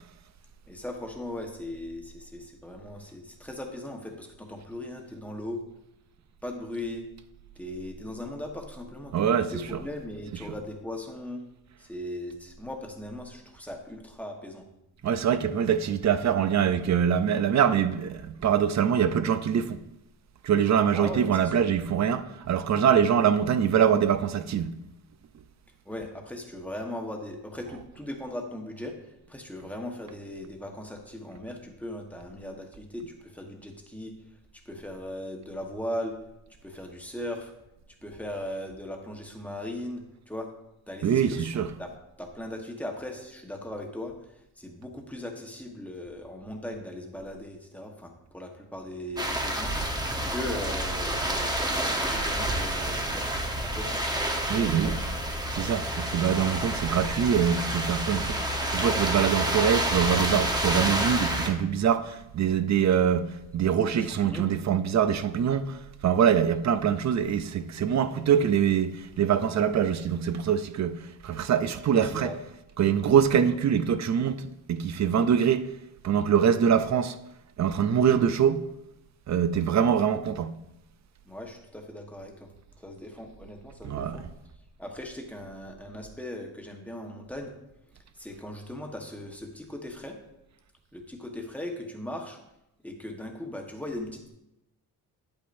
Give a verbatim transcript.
Et ça, franchement, ouais, c'est c'est- c'est- c'est vraiment, c'est c'est très apaisant en fait, parce que t'entends plus rien, t'es dans l'eau, pas de bruit, t'es t'es dans un monde à part tout simplement, Ah t'oublies ouais, tous c'est tes sûr. problèmes et C'est tu sûr. regardes les poissons. C'est, c'est- moi personnellement, je trouve ça ultra apaisant. Ouais, c'est vrai qu'il y a pas mal d'activités à faire en lien avec euh, la, mer, la mer, mais euh, paradoxalement, il y a peu de gens qui les font. Tu vois, les gens, la Ah majorité, ils ouais, vont à c'est la sûr. plage et ils font rien. Alors qu'en général, les gens à la montagne, ils veulent avoir des vacances actives. Ouais, après, si tu veux vraiment avoir des. Après, tout, tout dépendra de ton budget. Après, si tu veux vraiment faire des, des vacances actives en mer, tu peux, tu as un milliard d'activités. Tu peux faire du jet ski, tu peux faire euh, de la voile, tu peux faire du surf, tu peux faire euh, de la plongée sous-marine. Tu vois, tu as les Oui, c'est sûr. excursions, tu as, plein d'activités. Après, je suis d'accord avec toi, c'est beaucoup plus accessible euh, en montagne d'aller se balader, et cetera. Enfin, pour la plupart des, des gens, que euh, en mer, justement, sur, sur la côte. Oui, oui. C'est ça. Parce que se balader en montagne, c'est gratuit. euh, tu peux faire plein de trucs. Des fois, tu vas te balader en forêt, tu vas voir des arbres que tu n'as jamais vus, des trucs un peu bizarres, des, des, euh, des rochers qui, sont, qui ont des Mhm. formes bizarres, des champignons. Enfin voilà, il y, a il y a plein plein de choses et c'est c'est moins coûteux que les, les vacances à la plage aussi. Donc c'est pour ça aussi que je préfère ça. Et surtout l'air C'est frais. vrai. Quand il y a une grosse canicule et que toi tu montes et qu'il fait vingt degrés pendant que le reste de la France est en train de mourir de chaud, euh, t'es vraiment vraiment content. Ouais, je suis tout à fait d'accord avec toi. Ça se défend, honnêtement, ça se Ouais. défend. Après, je sais qu'un un aspect que j'aime bien en montagne, c'est quand justement tu as ce, ce petit côté frais, le petit côté frais, que tu marches et que d'un coup, bah, tu vois, il y a une petite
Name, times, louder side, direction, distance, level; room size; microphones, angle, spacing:
voice 1, 0.7-5.6 6.4-7.0 7.6-11.4 11.8-14.6 20.9-21.7 25.8-28.9 29.3-34.1 34.6-36.1 36.6-37.5 38.0-40.0 40.3-40.5 40.9-41.9 42.2-44.1 44.6-49.7 50.3-53.0 53.7-54.1 54.6-55.1 63.9-64.5 72.0-72.4 81.3-82.5 82.8-84.2 84.8-87.5 88.2-90.1 90.9-92.4 92.8-94.3, left 1 dB, 5° left, 1.2 m, -38 dB
voice 2, 9.1-9.8 15.0-19.8 20.4-24.7 41.0-41.7 54.5-55.0 55.5-72.3 72.8-75.7 76.0-77.2 77.6-78.6 79.3-80.5 83.8-84.2, right 8 dB, 50° right, 0.5 m, -24 dB
sound 1, 49.2-61.5, right 1 dB, 10° right, 0.9 m, -29 dB
9.6 x 8.6 x 2.6 m
wide cardioid pair, 130°, 35 cm